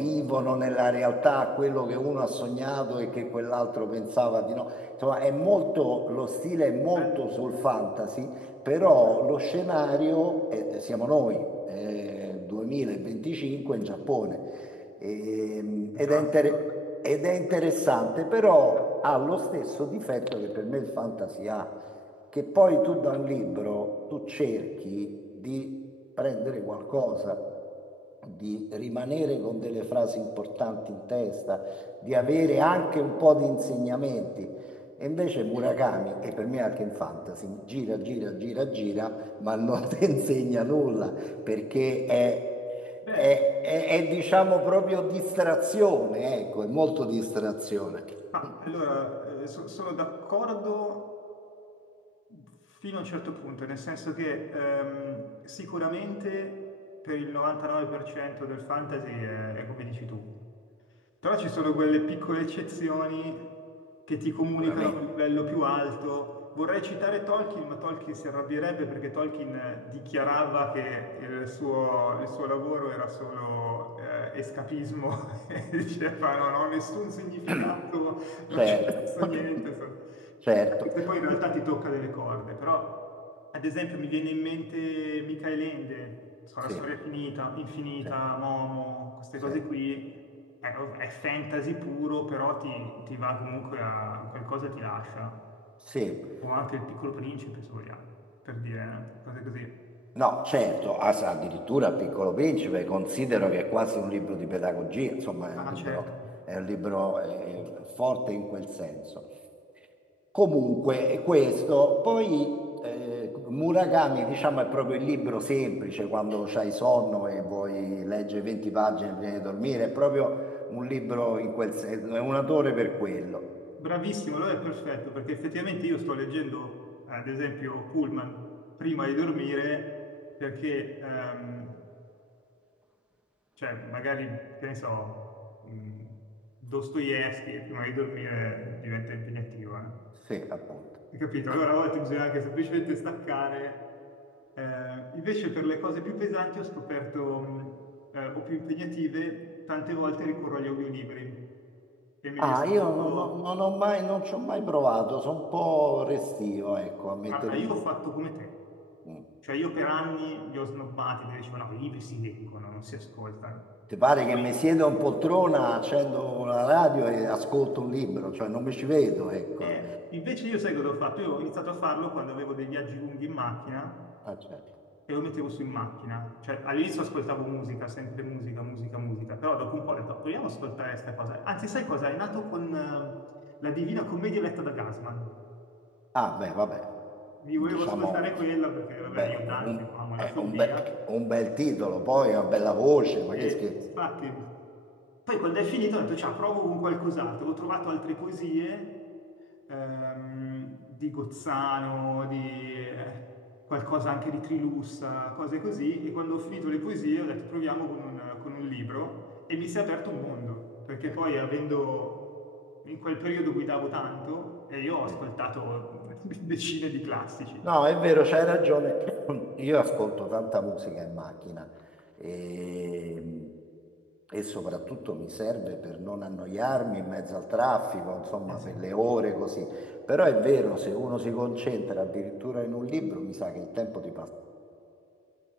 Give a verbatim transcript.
vivono nella realtà quello che uno ha sognato e che quell'altro pensava di no. Insomma, è molto, lo stile è molto sul fantasy, però lo scenario è, siamo noi, eh, duemilaventicinque in Giappone, eh, ed, è inter- ed è interessante, però ha lo stesso difetto che per me il fantasy ha, che poi tu da un libro tu cerchi di prendere qualcosa, di rimanere con delle frasi importanti in testa, di avere anche un po' di insegnamenti. E invece Murakami, e per me anche in fantasy, gira, gira, gira, gira, ma non ti insegna nulla, perché è, è, è, è diciamo proprio distrazione, ecco, è molto distrazione. Ah, allora, eh, so, sono d'accordo fino a un certo punto, nel senso che ehm, sicuramente per il novantanove per cento del fantasy è, è come dici tu, però ci sono quelle piccole eccezioni che ti comunicano a un livello più alto. Vorrei citare Tolkien, ma Tolkien si arrabbierebbe perché Tolkien dichiarava che il suo, il suo lavoro era solo eh, escapismo e diceva no, non ha nessun significato, non certo. c'è niente. Certo. E poi in realtà ti tocca delle corde, però ad esempio mi viene in mente Michael Ende, la sì. storia finita, infinita, sì. Momo, queste sì. cose qui. È fantasy puro, però ti, ti va comunque a qualcosa, ti lascia. Sì. O anche il Piccolo Principe, se vogliamo, per dire cose così. No, certo, addirittura il Piccolo Principe considero che è quasi un libro di pedagogia, insomma è un, ah, libro, certo. è un libro è forte in quel senso. Comunque questo, poi eh, Murakami diciamo è proprio il libro semplice quando c'hai sonno e vuoi leggere venti pagine prima di dormire, è proprio un libro in quel senso, è un autore per quello. Bravissimo, allora è perfetto, perché effettivamente io sto leggendo ad esempio Pullman prima di dormire perché um, cioè magari che ne so um, Dostoevskij prima di dormire diventa impegnativo, eh? Sì, appunto. Hai capito? Allora a volte bisogna anche semplicemente staccare. Eh, invece per le cose più pesanti ho scoperto eh, o più impegnative, tante volte ricorro agli audiolibri. Ah, io non, non, non ho mai, non ci ho mai provato, sono un po' restio, ecco, a mettere... Ah, io ho fatto come te. Mm. Cioè io per anni li ho snobbati, mi dicevano no, i libri si leggono, non si ascoltano. Ti pare che mi siedo in poltrona, accendo la radio e ascolto un libro, cioè non mi ci vedo, ecco. Eh, invece io sai cosa ho fatto? Io ho iniziato a farlo quando avevo dei viaggi lunghi in macchina. Ah, certo. E lo mettevo su in macchina, cioè all'inizio ascoltavo musica, sempre musica, musica, musica, però dopo un po' ho detto proviamo ad ascoltare questa cosa. Anzi, sai cosa? È nato con uh, la Divina Commedia letta da Gassman. Ah, beh, vabbè. Mi volevo diciamo, ascoltare quella perché vabbè, beh, io tanti, un, amo la un, bel, un bel titolo, poi una bella voce, ma che scherzo. Infatti, poi quando è finito ho detto ciao, provo con qualcos'altro, ho trovato altre poesie ehm, di Gozzano, di eh, qualcosa anche di Trilussa, cose così, e quando ho finito le poesie ho detto proviamo con un, con un libro e mi si è aperto un mondo, perché poi avendo in quel periodo guidavo tanto e io ho ascoltato decine di classici. No, è vero, c'hai ragione, io ascolto tanta musica in macchina e, e soprattutto mi serve per non annoiarmi in mezzo al traffico, insomma per le ore così, però è vero, se uno si concentra addirittura in un libro mi sa che il tempo ti passa.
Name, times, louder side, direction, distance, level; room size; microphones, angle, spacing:
voice 1, 0.0-8.3 8.6-14.4 15.0-16.6 17.0-21.7 22.3-25.7 26.2-27.4 28.2-31.6 32.0-34.5 35.0-39.1 39.4-42.4 43.2-48.0 64.6-64.9 77.5-77.7 78.6-78.8 80.4-80.7 86.7-86.8 88.0-88.1 89.4-89.6 95.9-96.2 100.1-106.0 106.5-109.0 110.3-112.5 112.8-120.4 120.7-123.4 140.3-140.8 152.4-157.7 159.0-159.2 163.9-169.7 174.2-174.6 186.1-186.8 187.6-188.3 189.1-189.8 190.2-190.7 191.1-193.7 217.6-219.0 219.3-221.7 222.2-223.5 224.3-234.3, equal, 5° right, 1.3 m, -27 dB
voice 2, 15.9-16.3 32.1-32.2 43.1-43.3 48.3-51.1 52.3-52.5 52.8-56.6 57.0-60.3 61.2-63.4 64.1-78.7 79.2-80.0 81.0-83.0 83.5-86.2 86.5-90.1 90.6-95.4 96.4-98.1 98.4-99.8 105.6-106.3 119.7-119.8 123.8-128.5 128.8-129.9 130.4-131.8 133.6-135.2 135.6-136.1 136.6-140.0 141.1-143.8 144.6-147.8 148.1-149.4 149.7-151.5 152.2-152.6 153.0-153.3 157.3-158.5 159.4-163.6 164.3-164.4 169.6-174.0 175.1-183.2 183.6-185.3 187.4-190.9 193.4-193.6 194.0-194.5 195.3-198.9 199.7-203.2 203.7-209.2 209.5-212.2 212.8-217.6 228.5-228.8, left 2 dB, 80° left, 1.3 m, -31 dB
23.0 x 13.5 x 9.6 m
head